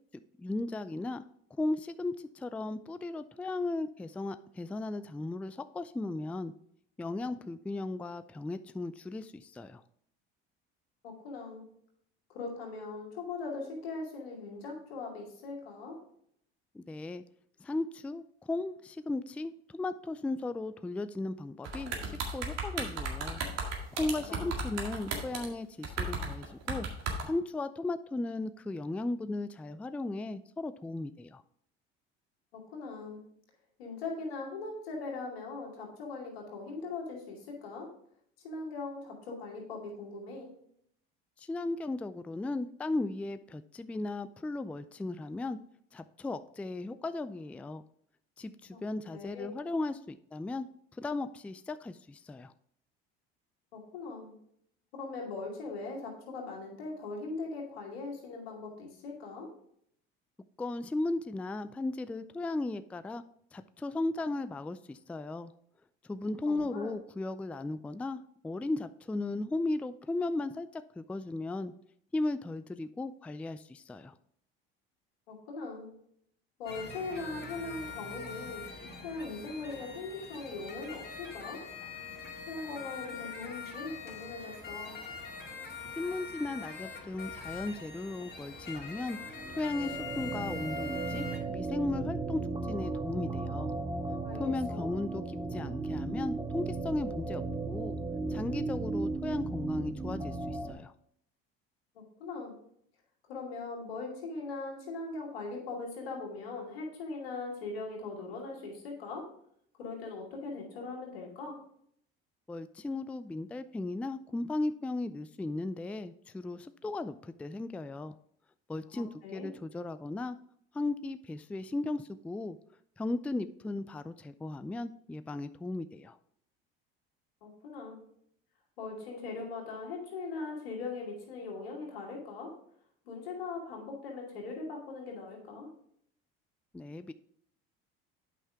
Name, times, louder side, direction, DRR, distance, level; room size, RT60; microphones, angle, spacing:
voice 1, 0.4-1.2 1.6-6.5 7.0-9.8 16.7-17.2 17.6-23.4 23.9-26.9 27.2-31.4 41.4-45.6 45.9-47.8 48.4-50.7 51.0-52.5 60.6-63.2 63.5-65.5 66.0-71.7 72.1-74.1 86.0-89.2 89.6-93.7 94.4-98.0 98.3-100.9 112.5-118.1 118.7-120.4 120.7-122.6 123.0-126.2 136.7-137.1, left 2 dB, 5° left, 12 dB, 0.3 m, -36 dB
voice 2, 11.0-11.6 12.3-16.0 24.3-24.5 32.5-33.2 33.8-37.9 38.4-40.5 48.7-48.8 49.1-49.5 53.7-54.3 55.0-59.5 66.5-66.9 75.3-76.0 76.6-78.6 79.0-81.6 82.5-85.0 94.2-94.9 101.9-102.6 103.3-109.3 109.8-111.6 118.9-119.5 127.4-128.0 128.8-132.5 133.0-135.7, left 3 dB, 90° left, -1 dB, 2.5 m, -40 dB
Keyboard Typing, 21.6-25.5 25.8-27.2, right 3 dB, 60° right, 1.9 m, -35 dB
sound 1, 76.7-91.4, left 5 dB, 35° left, 2.3 m, -43 dB
sound 2, 89.2-100.7, right 3 dB, 15° right, 0.9 m, -35 dB
8.4 x 5.6 x 3.5 m, 0.68 s
hypercardioid pair, 75°, 30 cm